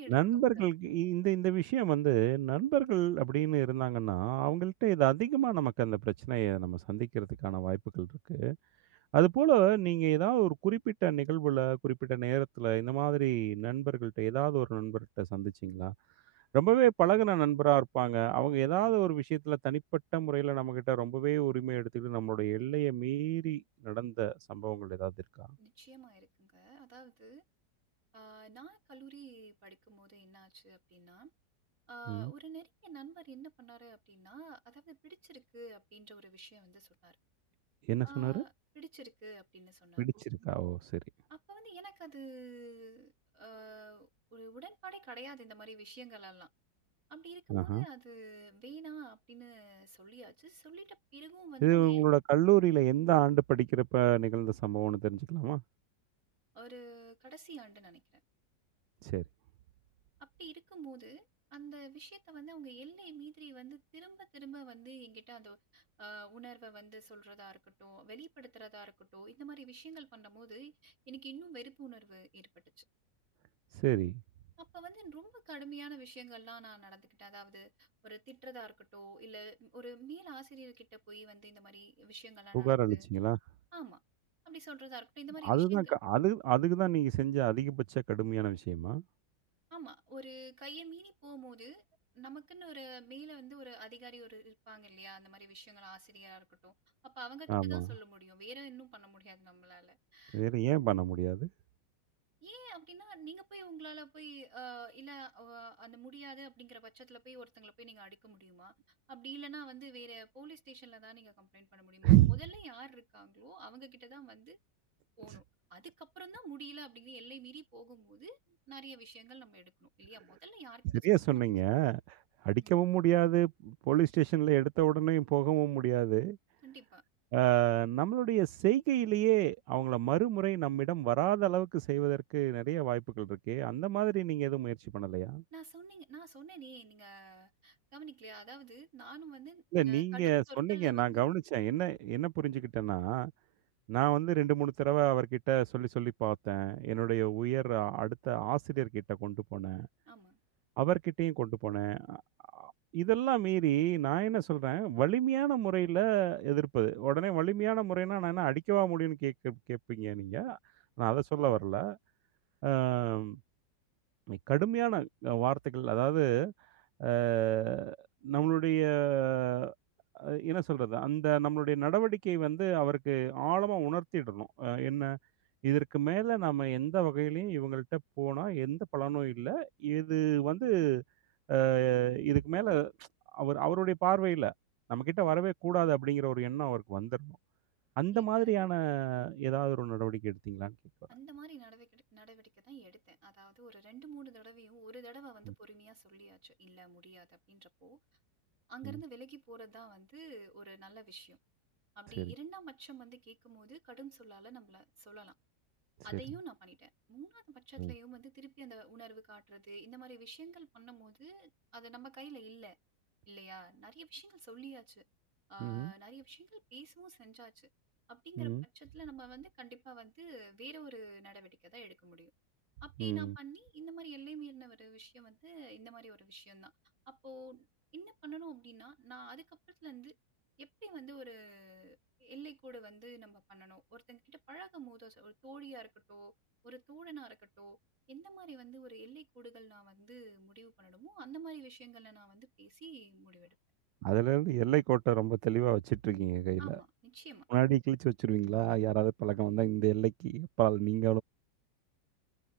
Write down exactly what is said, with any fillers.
நண்பர்களுக்கு இந்த இந்த விஷயம் வந்து நண்பர்கள் அப்படின்னு இருந்தாங்கன்னா, அவங்கள்ட்ட இது அதிகமா நமக்கு அந்த பிரச்சனைய நம்ம சந்திக்கிறதுக்கான வாய்ப்புகள் இருக்கு. அதுபோல நீங்க ஏதாவது ஒரு குறிப்பிட்ட நிகழ்வுல, குறிப்பிட்ட நேரத்துல இந்த மாதிரி நண்பர்கள்ட்ட ஏதாவது ஒரு நண்பர்ட்ட சந்திச்சீங்களா? ரொம்பவே பழகுன நண்பரா இருப்பாங்க. அவங்க ஏதாவது ஒரு விஷயத்துல தனிப்பட்ட முறையில நம்மகிட்ட ரொம்பவே உரிமை எடுத்துக்கிட்டு நம்மளுடைய எல்லைய மீறி நடந்த சம்பவங்கள் ஏதாவது இருக்கா? நிச்சயமா இருக்குங்க. அதாவது ஆ நான் கல்லூரி படிக்கும்போது என்னாச்சு அப்டின்னா, ஆ ம். ஒரு நெருங்கிய நண்பர் என்ன பண்ணாரு அப்டின்னா, அதாவது பிடிச்சிருக்கு அப்டின்ற ஒரு விஷயம் வந்து சொன்னாரு. என்ன ஆ சொன்னாரு? பிடிச்சிருக்கு அப்டின்னு சொன்னாரு. பிடிச்சிருக்கா? ஓ! சரி. அப்ப வந்து எனக்கு அது ஆ ஒரு உடன்பாடே கிடையாது இந்த மாரி விஷயங்களெல்லாம். அப்டி ஆஹா. இருக்கும்போது அது வேணாம் அப்டின்னு சொல்லியாச்சு. சொல்லிட்ட பிறகும் இது வந்து உங்களோட கல்லூரியில எந்த ஆண்டு படிக்கிறப்ப நிகழ்ந்த சம்பவம்னு தெரிஞ்சுக்கலாமா? ஒரு கடைசி ஆண்டு நெனைக்கிறேன். சரி. அப்படி இருக்கும்போது, அந்த விஷயத்த வந்து அவங்க எல்லை மீறி வந்து திரும்ப திரும்ப வந்து என்கிட்ட அந்த அ உணர்வ வந்து சொல்றதா இருக்கட்டும், வெளிப்படுத்துறதா இருக்கட்டும், இந்த மாரி விஷயங்கள் பண்ணும்போது, எனக்கு இன்னும் வெறுப்பு உணர்வு ஏற்பட்டுச்சு. சரி. அப்ப வந்து ரொம்ப கடுமையான விஷயங்கள்லாம் நான் நடந்துக்கிட்டேன். அதாவது ஒரு திட்டுறதா இருக்கட்டும், இல்ல ஒரு மேல் ஆசிரியர்கிட்ட போய் வந்து இந்த மாரி விஷயங்கள்லாம் புகார் நடக்குது. அளிச்சீங்களா? ஆமா. அப்படி சொல்றதா இருக்கட்டும், இந்த மாரி அதுதான் க விஷயங்கள். அது அதுக்கு தான் நீங்க செஞ்ச அதிகபட்ச கடுமையான விஷயமா? ஆமா. ஒரு கைய மீறி போம்போது, நமக்குன்னு ஒரு மேல வந்து ஒரு அதிகாரி ஒரு இருப்பாங்க இல்லையா? அந்த மாரி விஷயங்கள் ஆசிரியரா இருக்கட்டும். அப்ப அவங்க கிட்ட ஆமா. தான் சொல்ல முடியும். வேற இன்னும் பண்ண முடியாது நம்மளால. வேற ஏன் பண்ண முடியாது? ஏன் அப்டின்னா, நீங்க போய் உங்களால போய் அ இல்ல அ அந்த முடியாது அப்டிங்கிற பட்சத்தில போய் ஒருத்தங்கள போய் நீங்க அடிக்க முடியுமா? அப்டி இல்லன்னா வந்து வேற போலீஸ் ஸ்டேஷன்ல தான் நீங்க கம்ப்ளைண்ட் பண்ண முடியுமா? முதல்ல யார் இருக்காங்களோ, அவங்க கிட்ட தான் வந்து போணும். அதுக்கப்புறம் தான் முடியல அப்டிங்கிற எல்லை மீறி போகும்போது, நெறைய விஷயங்கள் நம்ம எடுக்கணும். இல்லையா? முதல்ல யார்கிட்ட சரியா சொல்லணுமோ அங்க சொன்னீங்க. சொல்லணும். ம். அடிக்கவும் முடியாது, போலீஸ் ஸ்டேஷன்ல எடுத்த உடனே போகவும் முடியாது. கண்டிப்பா. ஆ நம்மளுடைய செய்கையிலேயே அவங்கள மறுமுறை நம்மிடம் வராத அளவுக்கு செய்வதற்கு நெறைய வாய்ப்புகள் இருக்கே! அந்த மாதிரி நீங்க எதுவும் முயற்சி பண்ணலையா? நான் சொன்னேங்க நான் சொன்னேனே! நீங்க கவனிக்கலையா? அதாவது நானும் வந்து இல்ல இந்த நீங்க கடும் சொன்னீங்க. சொற்கள்ல நான் வந்து கவனிச்சேன். என்ன என்ன புரிஞ்சுக்கிட்டேன்னா, நான் வந்து ரெண்டு, மூணு தடவ அவர்கிட்ட சொல்லி சொல்லி பார்த்தேன். என்னுடைய உயர் அடுத்த ஆசிரியர்கிட்ட கொண்டு போனேன். ஆமா. அவர்கிட்டயும் கொண்டு போனேன். அ அ இதெல்லாம் மீறி நான் என்ன சொல்றேன், வலிமையான முறையில எதிர்ப்பது. உடனே வலிமையான முறைன்னா, நான் என்ன அடிக்கவா முடியும்னு கேட்க கேட்பீங்க நீங்க. நான் அத சொல்ல வரல. அ கடுமையான அ வார்த்தைகள் அதாவது அ நம்மளுடைய அ என்ன சொல்றது, அந்த நம்மளுடைய நடவடிக்கை வந்து அவருக்கு ஆழமா உணர்த்திடணும். அ என்ன, இதற்கு மேல நம்ம எந்த வகையிலயும் இவங்கள்ட்ட போனா எந்த பலனும் இல்ல. இது வந்து அ இதுக்கு மேல அவர் அவருடைய பார்வையில நம்மகிட்ட வரவே கூடாது அப்படிங்கிற ஒரு எண்ணம் அவருக்கு வந்துரணும். அந்த இல்லங்க. மாதிரியான ஏதாவது ஒரு நடவடிக்கை எடுத்தீங்களான்னு கேட்க வரேன். அந்த மாரி நடவடிக்கை நடவடிக்கை தான் எடுத்தேன். அதாவது ஒரு ரெண்டு, மூணு தடவையும் ஒரு தடவ வந்து ம், பொறுமையா சொல்லியாச்சு. இல்ல முடியாது அப்டின்றப்போ, ம். அங்கருந்து விலகி போறது தான் வந்து ஒரு நல்ல விஷயம். அப்டி சரி, இரண்டாம் பட்சம் வந்து கேட்கும்போது கடும் சொல்லால நம்மள சொல்லலாம். சரி. அதையும் நான் பண்ணிட்டேன். மூணாவது ம். பட்சத்திலயும் வந்து திருப்பி அந்த உணர்வு காட்டுறது, இந்த மாரி விஷயங்கள் பண்ணும்போது, அது நம்ம கையில இல்ல. இல்லையா? நெறைய விஷயங்கள் சொல்லியாச்சு. ஆ ம்ஹ்ம். நெறைய விஷயங்கள் பேசவும் செஞ்சாச்சு. அப்படிங்கிற ம். பட்சத்தில நம்ம வந்து கண்டிப்பா வந்து வேற ஒரு நடவடிக்கை தான் எடுக்க முடியும். அப்படி நான் ம். பண்ணி இந்த மாரி எல்லை மீறின ஒரு விஷயம் வந்து இந்த மாரி ஒரு விஷயம் தான். அப்போ என்ன பண்ணணும் அப்படின்னா, நான் அதுக்கப்புறத்துலருந்து எப்படி வந்து ஒரு எல்லைக்கோடு வந்து நம்ம பண்ணணும். ஒருத்தங்க கிட்ட பழகும்போது ஒரு தோழியா இருக்கட்டும், ஒரு தோழனா இருக்கட்டும், எந்த மாரி வந்து ஒரு எல்லைக்கோடுகள் நான் வந்து முடிவு பண்ணணுமோ, அந்த மாரி விஷயங்கள நான் வந்து பேசி முடிவெடுப்பேன். அதுலேருந்து எல்லை கோட்ட ரொம்ப தெளிவா வச்சுட்டுருக்கீங்க கையில. ஆமா, நிச்சயமா. முன்னாடி கிழிச்சு வச்சுருவீங்களா? யாராவது பழக்கம் வந்தா இந்த எல்லைக்கு அப்பால் நீங்களும்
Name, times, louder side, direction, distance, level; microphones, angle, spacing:
voice 1, 0.1-8.6 9.1-15.9 16.5-25.1 25.4-25.5 32.1-32.3 37.9-38.4 40.0-41.0 47.5-47.9 51.6-55.6 59.0-59.2 73.7-74.2 82.5-83.4 85.4-89.0 97.5-97.9 100.3-101.5 112.0-112.4 121.0-122.2 122.4-126.4 127.3-135.4 139.7-143.3 143.9-149.9 150.8-152.2 152.5-160.6 161.0-162.0 162.6-163.4 164.3-166.5 167.0-168.0 168.2-169.7 170.1-175.2 175.6-181.0 181.5-183.1 183.3-184.5 184.9-187.4 188.0-190.7 198.8-198.9 202.2-202.3 207.8-207.9 215.6-215.9 218.4-218.6 223.0-223.3 244.0-246.8 247.5-251.2, right 15 dB, 80° right, 1.3 m, -30 dB
voice 2, 25.6-27.4 28.1-31.3 31.9-37.1 38.0-40.0 41.3-46.5 47.1-52.0 56.5-58.2 60.2-61.3 61.5-72.5 72.8-72.9 74.6-83.1 83.7-84.0 84.4-85.9 89.7-91.8 92.1-96.7 97.0-100.4 102.4-108.7 109.1-114.6 115.2-115.4 115.7-118.4 118.7-121.4 122.6-122.8 126.6-127.0 135.5-141.3 150.1-150.4 188.1-188.7 191.1-198.0 198.7-201.4 202.0-205.4 206.0-212.8 213.3-215.0 215.5-217.7 218.1-222.3 222.8-226.7 227.1-227.7 227.9-229.5 229.8-230.1 230.6-236.3 236.6-237.8 238.1-243.6 246.6-247.5, right 4 dB, 45° right, 5.0 m, -50 dB
omnidirectional pair, 1.9 m